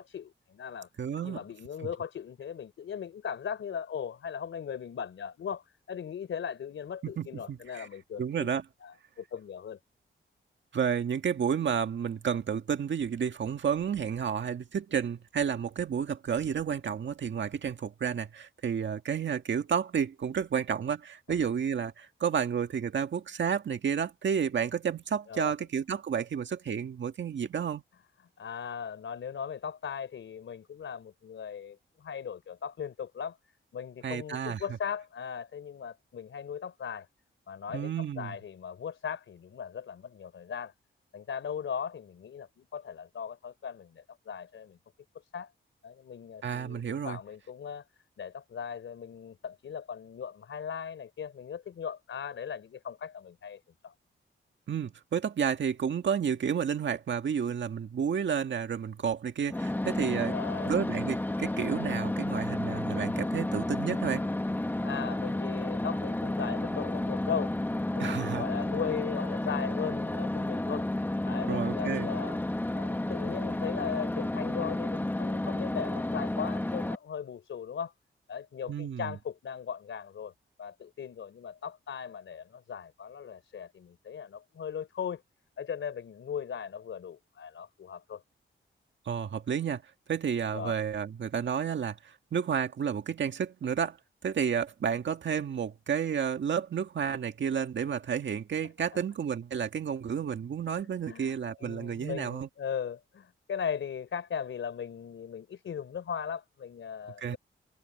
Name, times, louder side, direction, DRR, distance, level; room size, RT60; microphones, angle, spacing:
voice 1, 0.0-0.9 1.2-8.5 8.8-9.8 25.3-25.5 28.4-33.4 33.7-37.1 37.5-40.7 41.1-44.8 45.3-45.5 45.8-47.9 48.2-53.9 60.2-60.7 64.8-67.5 67.9-70.9 71.2-72.4 72.7-77.9 78.3-80.3 80.6-85.2 85.6-88.2 90.5-90.7 100.8-107.4, left 7 dB, 75° left, 3.6 m, -38 dB
voice 2, 1.0-1.4 7.0-7.9 8.2-8.6 10.7-27.8 34.0-34.6 37.7-38.3 46.4-47.2 54.7-60.3 60.7-64.2 68.0-68.4 71.5-72.1 78.7-79.1 89.1-89.8 90.1-94.0 94.2-102.5 107.2-107.4, right 7 dB, 60° right, 1.8 m, -31 dB
sound 1, 59.5-77.0, left 1 dB, 10° left, 1.4 m, -31 dB
open air
wide cardioid pair, 130°, 21 cm